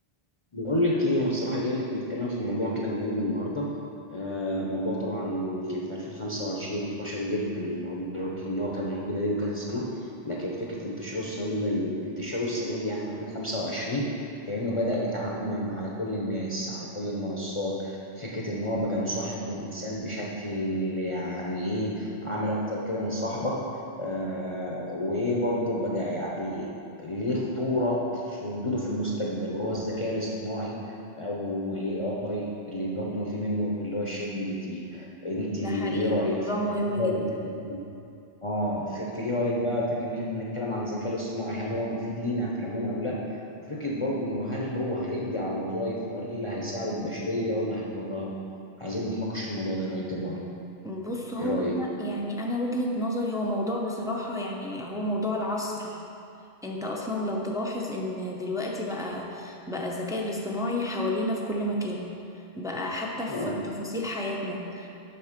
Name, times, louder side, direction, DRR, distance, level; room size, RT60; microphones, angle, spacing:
voice 1, 0.5-3.7 4.1-9.8 10.2-14.0 14.5-23.6 24.0-26.7 27.0-28.0 28.3-30.7 31.1-37.2 37.4-37.8 38.4-43.1 43.6-48.3 48.8-50.4 51.4-51.7 63.3-63.6, left 1 dB, 35° left, -4 dB, 0.7 m, -30 dB
voice 2, 35.5-37.4 50.8-56.0 56.6-62.1 62.6-65.0, left 1 dB, 5° right, -1 dB, 0.5 m, -31 dB
7.0 x 5.8 x 5.0 m, 2.6 s
omnidirectional pair, 1.1 m